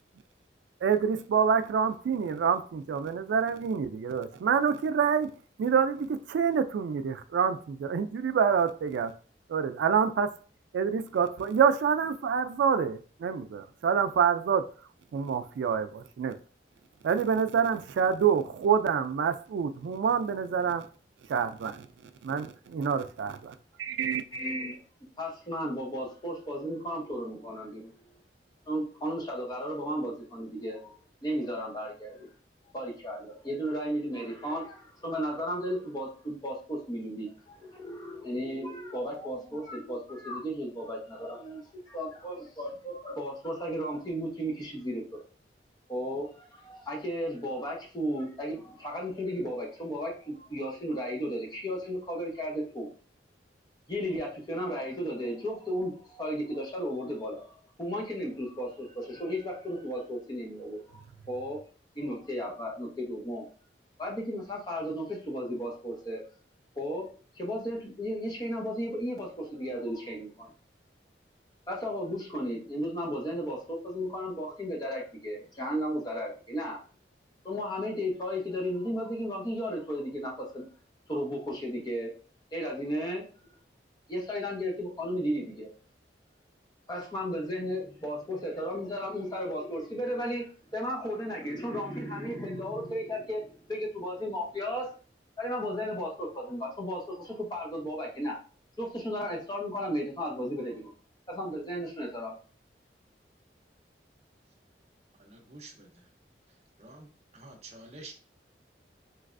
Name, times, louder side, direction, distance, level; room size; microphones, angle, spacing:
voice 1, 0.8-5.3 5.6-9.1 9.5-10.3 10.7-14.6 15.1-16.4 17.0-20.9 21.3-21.9 22.2-24.2, right 7 dB, 80° right, 0.3 m, -27 dB
voice 2, 24.3-24.8 25.2-27.9 28.7-30.9 31.2-32.3 32.7-45.2 45.9-52.9 53.9-57.5 57.8-60.8 61.3-61.6 61.9-63.5 64.0-66.2 66.8-70.5 71.7-76.8 77.4-80.6 81.1-82.1 82.5-83.2 84.1-85.7 86.9-94.9 95.4-98.4 98.8-100.9 101.3-102.3, equal, 25° left, 0.7 m, -34 dB
voice 3, 105.2-106.0 106.8-107.1 107.3-108.1, right 2 dB, 40° right, 0.7 m, -48 dB
3.2 x 3.1 x 2.5 m
head